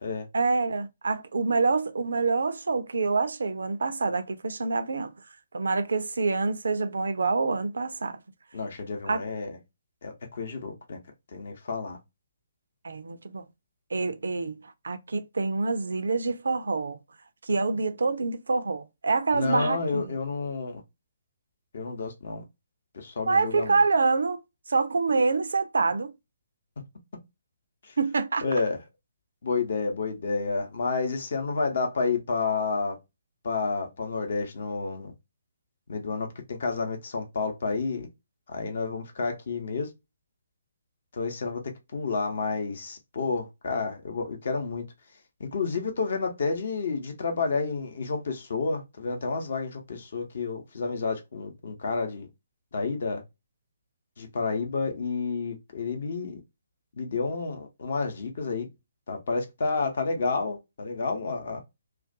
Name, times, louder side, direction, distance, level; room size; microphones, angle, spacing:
voice 1, 0.3-5.1 5.5-8.2 9.0-9.2 12.8-13.4 13.9-17.0 17.4-20.1 23.3-24.4 24.7-26.1 28.0-28.5, right 4 dB, 65° right, 0.3 m, -26 dB
voice 2, 8.5-9.6 10.0-11.0 11.3-12.0 19.3-20.8 21.7-22.4 22.9-23.8 27.8-27.9 28.4-28.8 29.4-33.0 33.4-35.1 35.9-38.1 38.5-39.9 41.1-41.6 41.9-44.8 45.4-52.3 52.7-53.2 54.2-56.4 57.0-58.7 59.1-61.6, left 4 dB, 50° left, 0.7 m, -30 dB
2.3 x 2.2 x 2.5 m
figure-of-eight pair, 135°, 0 cm